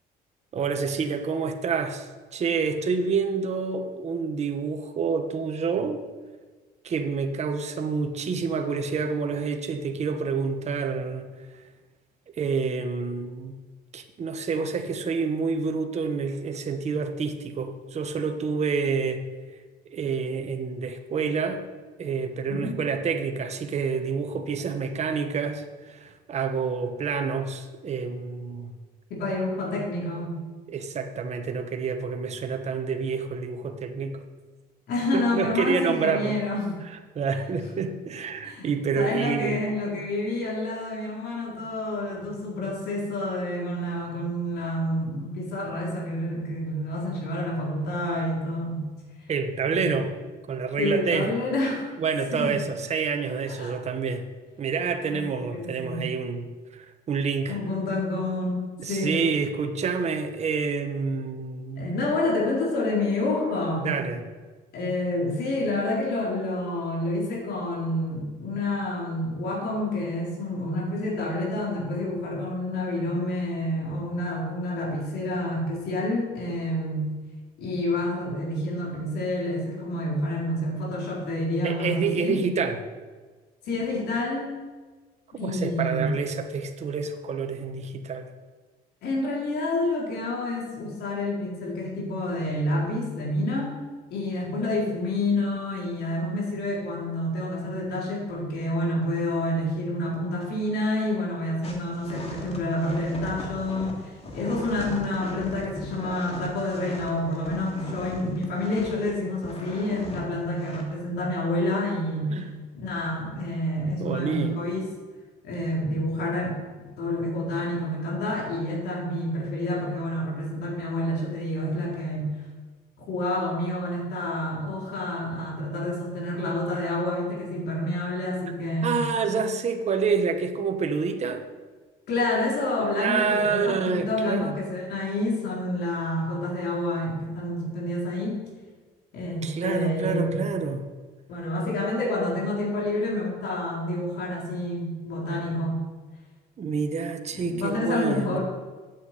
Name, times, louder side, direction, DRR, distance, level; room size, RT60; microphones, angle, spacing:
voice 1, 0.5-6.0 6.8-11.3 12.4-13.6 13.9-19.3 19.9-21.6 22.0-28.7 30.7-34.2 35.1-36.3 37.1-39.6 49.3-50.1 50.5-51.3 52.0-54.3 54.6-57.6 58.8-62.0 63.8-64.3 81.6-82.8 85.4-88.3 112.3-112.5 114.0-114.6 128.8-131.4 133.0-134.6 139.4-140.8 146.6-148.4, right 5 dB, 40° right, 5 dB, 1.3 m, -28 dB
voice 2, 29.1-30.4 34.9-36.7 38.4-48.8 49.6-49.9 50.8-51.9 52.3-52.5 53.5-53.7 55.0-56.0 57.5-59.4 61.8-64.0 64.7-77.1 77.6-82.4 83.6-84.5 85.3-86.1 89.0-93.8 94.1-112.5 112.7-114.9 115.4-122.3 123.0-129.0 132.1-138.4 139.1-140.4 141.3-145.8 147.3-148.4, left 1 dB, 75° left, -4 dB, 4.2 m, -28 dB
sound 1, 101.6-109.1 109.4-110.2 110.6-110.8, left 2 dB, 35° left, 2.7 m, -39 dB
9.2 x 7.5 x 8.5 m, 1.4 s
cardioid pair, 110°, 17 cm